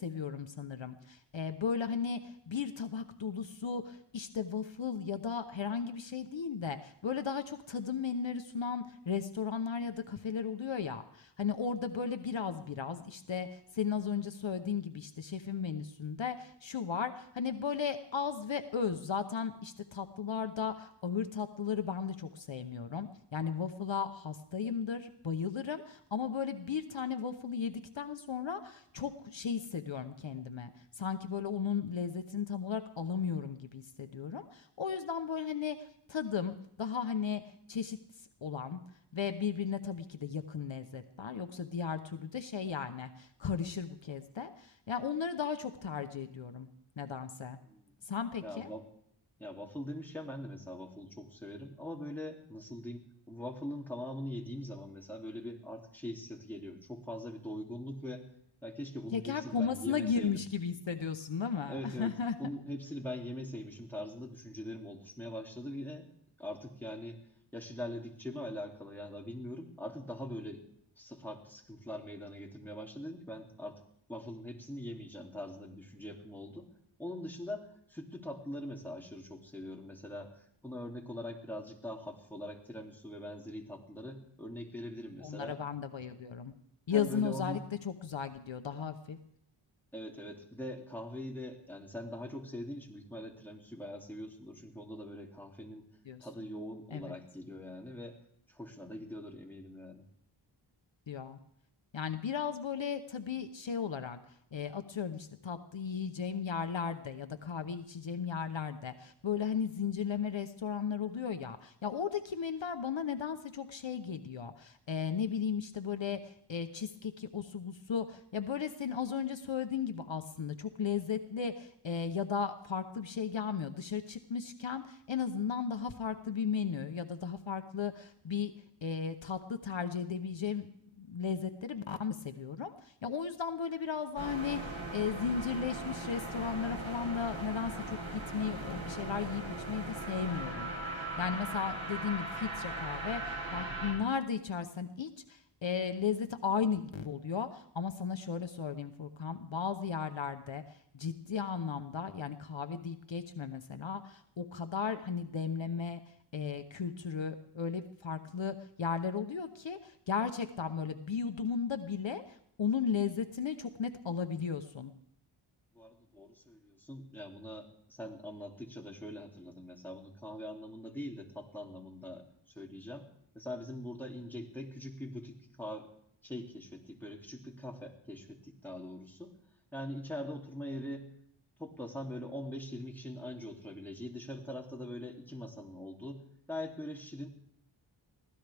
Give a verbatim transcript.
seviyorum sanırım. Ee, böyle hani bir tabak dolusu işte waffle ya da herhangi bir şey değil de böyle daha çok tadım menüleri sunan restoranlar ya da kafeler oluyor ya. Hani orada böyle biraz biraz işte senin az önce söylediğin gibi işte şefin menüsünde şu var. Hani böyle az ve öz. Zaten işte tatlılarda ağır tatlıları ben de çok sevmiyorum. Yani waffle'a hastayımdır, bayılırım ama böyle bir tane waffle yedikten sonra çok şey hissediyorum kendime. Sanki böyle onun lezzetini tam olarak alamıyorum gibi hissediyorum. O yüzden böyle hani tadım daha hani çeşit olan ve birbirine tabii ki de yakın lezzetler. Yoksa diğer türlü de şey yani karışır bu kez de. Yani onları daha çok tercih ediyorum nedense. Sen Ya, peki? wa- ya waffle demişken ben de mesela waffle çok severim. Ama böyle nasıl diyeyim waffle'ın tamamını yediğim zaman mesela böyle bir artık şey hissiyatı geliyor. Çok fazla bir doygunluk ve ya keşke bunun Şeker hepsini ben komasına girmiş yemeseydim. gibi hissediyorsun değil mi? Evet, evet, bunun hepsini ben yemeseymişim tarzında düşüncelerim oluşmaya başladı ve artık yani yaş ilerledikçe mi alakalı ya da bilmiyorum. Artık daha böyle s- farklı sıkıntılar meydana getirmeye başladı. Dedim ki ben artık waffle'ın hepsini yemeyeceğim tarzında bir düşünce yapımı oldu. Onun dışında sütlü tatlıları mesela aşırı çok seviyorum. Mesela buna örnek olarak birazcık daha hafif olarak tiramisu ve benzeri tatlıları örnek verebilirim Onlara mesela. ben de bayılıyorum. Hem Yazın böyle özellikle onun çok güzel gidiyor. Daha hafif. evet, evet, bir de kahveyi de yani sen daha çok sevdiğin için büyük ihtimalle tiramisu'yu bayağı seviyorsundur. Çünkü onda da böyle kahvenin tadı Diyorsun. yoğun olarak Evet. geliyor yani ve hoşuna da gidiyordur eminim yani. Diyor. Yani biraz böyle tabii şey olarak e, atıyorum işte tatlı yiyeceğim yerlerde ya da kahve içeceğim yerlerde böyle hani zincirleme restoranlar oluyor ya. Ya oradaki menüler bana nedense çok şey geliyor. E, ne bileyim işte böyle e, cheesecake'i osu busu ya böyle senin az önce söylediğin gibi aslında çok lezzetli e, ya da farklı bir şey gelmiyor. Dışarı çıkmışken en azından daha farklı bir menü ya da daha farklı bir e, tatlı tercih edebileceğim lezzetleri ben de seviyorum. Ya o yüzden böyle biraz daha hani e, zincirleşmiş restoranlara falan da nedense çok gitmeyi, bir şeyler yiyip içmeyi de sevmiyorum. Yani mesela dediğim gibi filtre kahve, yani nerede içersen iç e, lezzeti aynı gibi oluyor. Ama sana şöyle söyleyeyim Furkan, bazı yerlerde ciddi anlamda yani kahve deyip geçme mesela o kadar hani demleme e, kültürü öyle farklı yerler oluyor ki gerçekten böyle bir yudumunda bile onun lezzetini çok net alabiliyorsun. Bu arada doğru söylüyorsun. Ya buna sen anlattıkça da şöyle hatırladım. Mesela bunu kahve anlamında değil de tatlı anlamında söyleyeceğim. Mesela bizim burada İncek'te küçük bir butik kahve şey keşfettik. Böyle küçük bir kafe keşfettik daha doğrusu. Yani içeride oturma yeri toplasan böyle on beş yirmi kişinin anca oturabileceği. Dışarı tarafta da böyle iki masanın olduğu. Gayet böyle şirin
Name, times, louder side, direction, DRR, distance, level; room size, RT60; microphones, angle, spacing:
voice 1, 0.0-30.7 31.0-37.4 37.7-38.0 38.4-38.8 39.1-46.7 47.0-47.6 48.1-48.7 59.1-62.3 85.2-86.5 86.9-87.6 87.8-89.2 96.1-96.3 96.9-97.2 101.1-101.4 101.9-104.2 104.5-128.5 128.8-130.7 131.0-140.7 141.0-156.0 156.3-164.9, left 6 dB, 65° left, 7 dB, 1.0 m, -35 dB
voice 2, 48.4-48.9 49.4-58.3 58.6-60.4 61.7-62.1 62.4-66.1 66.4-67.2 67.5-70.6 71.0-73.8 74.1-76.7 77.0-85.6 86.9-87.6 89.9-95.9 96.2-98.2 98.5-100.0 165.7-172.3 172.6-173.1 173.3-175.9 176.2-179.3 179.7-181.1 181.6-186.2 186.5-187.3, left 1 dB, 5° left, 0 dB, 2.8 m, -42 dB
sound 1, 134.2-143.9, right 2 dB, 75° right, 8.0 m, -39 dB
23.5 x 16.5 x 3.5 m, 0.70 s
wide cardioid pair, 75°, 50 cm